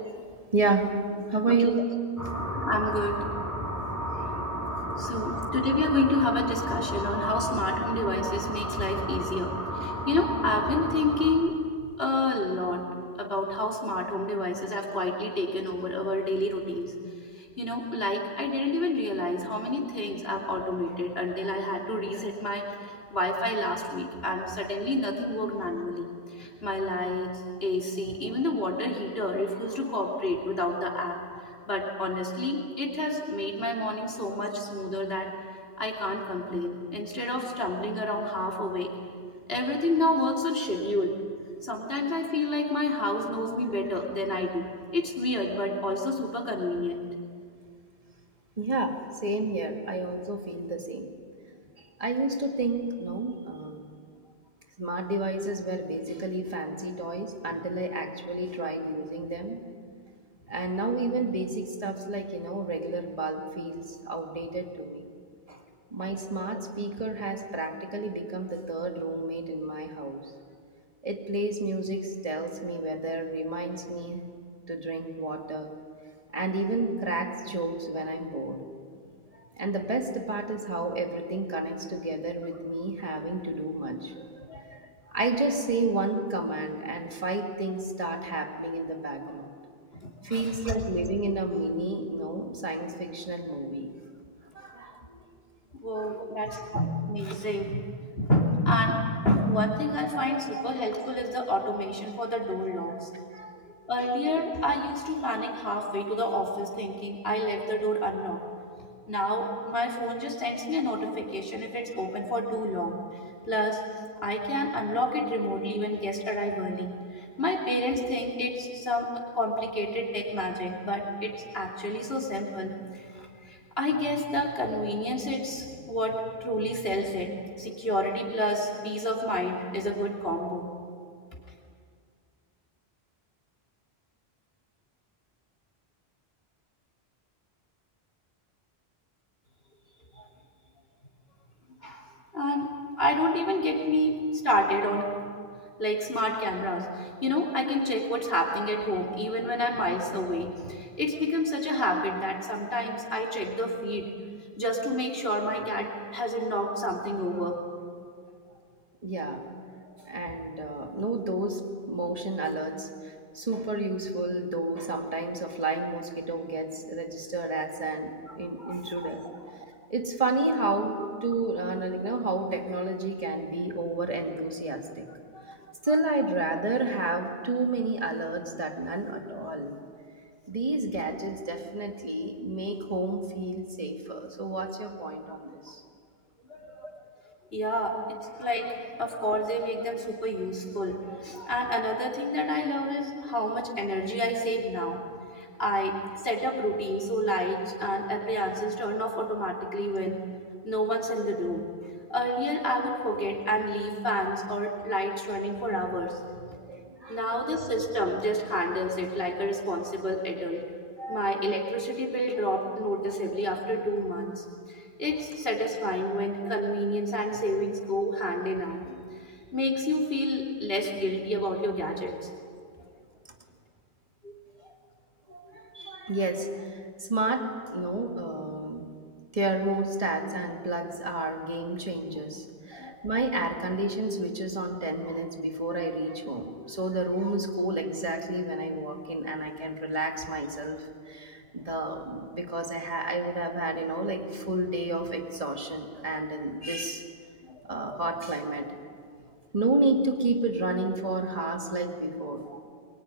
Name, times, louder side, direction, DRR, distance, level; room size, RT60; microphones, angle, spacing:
voice 1, 0.5-1.8 9.1-9.2 48.6-51.1 52.0-53.9 54.8-59.6 60.5-65.1 65.5-65.6 65.9-70.2 71.0-74.3 74.7-75.7 76.3-78.7 79.3-84.8 85.1-89.5 90.2-93.9 94.5-95.2 95.9-96.7 100.3-100.7 103.3-103.6 155.6-155.7 159.0-159.4 160.0-161.6 161.9-169.3 169.9-175.0 175.5-179.7 180.5-185.8 186.8-187.0 188.0-188.1 206.5-207.5 225.3-226.8 227.1-228.9 229.3-247.1 247.6-248.7 249.5-252.5, right 2 dB, 35° right, 3 dB, 2.4 m, -31 dB
sound 1, 2.2-11.3, equal, 15° right, 6.9 m, -32 dB
voice 2, 2.5-3.2 4.1-4.5 5.0-9.5 9.8-11.6 12.0-12.8 13.2-16.9 17.3-35.3 35.8-38.9 39.5-41.1 41.6-47.0 84.5-84.6 90.0-90.6 95.8-97.8 98.2-103.1 103.9-108.4 109.1-112.9 113.4-113.8 114.2-127.3 127.6-130.7 140.1-140.3 141.8-142.0 142.3-145.1 145.8-154.1 154.6-157.6 168.3-168.9 175.3-175.5 175.8-175.9 186.5-186.8 187.5-188.0 188.3-195.0 195.3-200.2 200.6-206.2 207.1-210.6 211.0-222.3 224.2-224.3 232.7-232.9 247.4-247.8 252.4-252.6, left 1 dB, 65° left, -1 dB, 3.2 m, -29 dB
24.5 x 23.5 x 9.8 m, 2.2 s
omnidirectional pair, 1.1 m